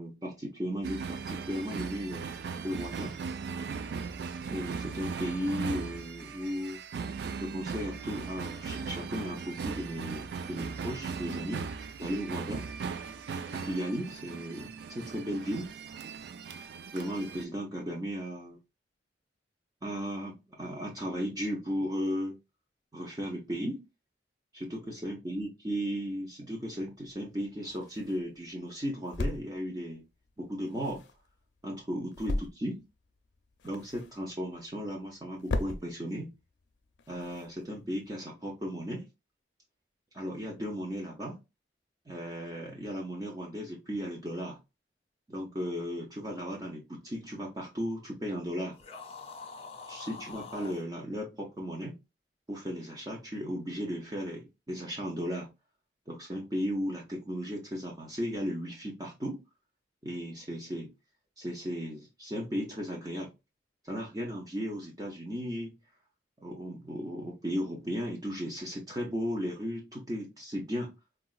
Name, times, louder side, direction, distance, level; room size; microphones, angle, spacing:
voice 1, 0.0-2.3 2.6-3.2 4.5-6.8 7.4-11.7 12.0-12.7 13.5-15.7 16.9-18.6 19.8-22.4 22.9-23.8 24.5-30.0 30.4-31.0 31.6-32.7 33.6-36.3 37.1-39.1 40.1-41.4 42.1-44.6 45.3-48.8 49.9-52.0 52.5-55.5 56.1-59.4 60.0-60.9 61.4-63.3 63.8-65.8 66.4-70.9, equal, 20° right, 0.6 m, -35 dB
sound 1, 0.8-17.5, right 5 dB, 65° right, 0.3 m, -38 dB
sound 2, 26.9-38.1, left 2 dB, 90° left, 0.5 m, -40 dB
sound 3, 48.7-50.8, left 4 dB, 35° left, 0.6 m, -45 dB
3.9 x 2.3 x 2.3 m
head